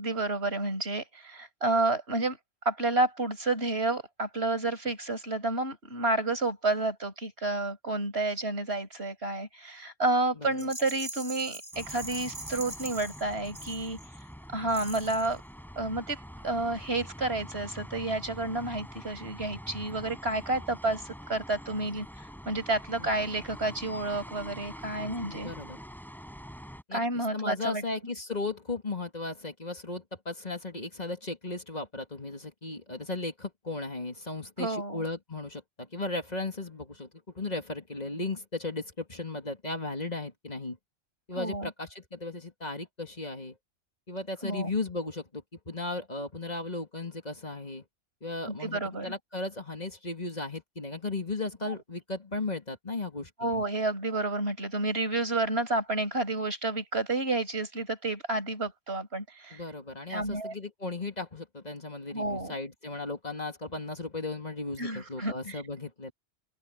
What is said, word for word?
अगदी बरोबर आहे. म्हणजे अ, म्हणजे आपल्याला पुढचं ध्येय आपलं जर फिक्स असलं, तर मग मार्ग सोपा जातो, की क कोणत्या याच्याने जायचंय काय. अ, पण मग बरोबर. तरी तुम्ही एखादी स्त्रोत निवडताय, की हां, मला अ, मग ते अ, हेच करायचं असं, तर ह्याच्याकडनं माहिती कशी घ्यायची वगैरे काय-काय तपास करतात तुम्ही? म्हणजे त्यातलं काय लेखकाची ओळख वगैरे काय म्हणजे बरोबर. काय नक्कीच. तर माझं महत्वाचं असं आहे, वाटतं? की स्रोत खूप महत्त्वाचा आहे किंवा स्रोत तपासण्यासाठी एक साधा चेकलिस्ट वापरा तुम्ही. जसं की अ, त्याचा लेखक कोण आहे, संस्थेची हो. ओळख म्हणू शकता किंवा रेफरन्सेस बघू शकता, की कुठून रेफर केलंय. लिंक्स त्याच्या डिस्क्रिप्शनमधल्या त्या व्हॅलिड आहेत की नाही किंवा जे हो, प्रकाशित करते त्याची तारीख कशी आहे किंवा त्याचं हो. रिव्ह्यूज बघू शकतो, की पुन्हा अ, पुनरावलोकन जे कसं आहे किंवा अगदी म्हणू शकतो, की बरोबर. त्याला खरंच हनेस्ट रिव्ह्यूज आहेत की नाही. कारण का रिव्ह्यूज आजकाल हो. विकत पण मिळतात ना ह्या गोष्टी. हो, हे अगदी बरोबर म्हटले तुम्ही. रिव्ह्यूजवरनंच आपण एखादी गोष्ट विकतही घ्यायची असली, तर ते आधी बघतो आपण. बरोबर आणि असं असतं त्यामुळे की ते कोणीही टाकू शकतं त्यांच्यामधले रिव्ह्यूज हो. साइट्सचे म्हणा, लोकांना आजकाल ₹पन्नास रुपये देऊन पण रिव्ह्यूज देतात लोकं, असं बघितलंय.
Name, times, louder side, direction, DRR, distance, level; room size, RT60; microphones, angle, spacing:
voice 1, 0.0-2.4 2.6-14.0 14.5-15.4 15.8-25.5 26.9-27.8 34.6-35.0 41.3-41.7 44.4-44.7 48.5-49.1 51.6-51.7 53.4-59.6 60.1-60.5 62.1-62.5 64.8-65.6, right 2 dB, 90° right, 6.6 m, -30 dB
voice 2, 10.3-10.7 14.6-14.8 23.0-23.1 25.3-25.8 26.9-37.1 37.3-40.8 41.3-43.5 44.1-47.8 48.2-53.5 59.5-66.1, left 3 dB, 40° left, 2.9 m, -36 dB
Rattle, 10.6-14.2 14.7-15.4, right 1 dB, 20° right, 4.2 m, -42 dB
sound 1, 11.7-26.8, equal, ahead, 6.4 m, -45 dB
open air
omnidirectional pair, 1.0 m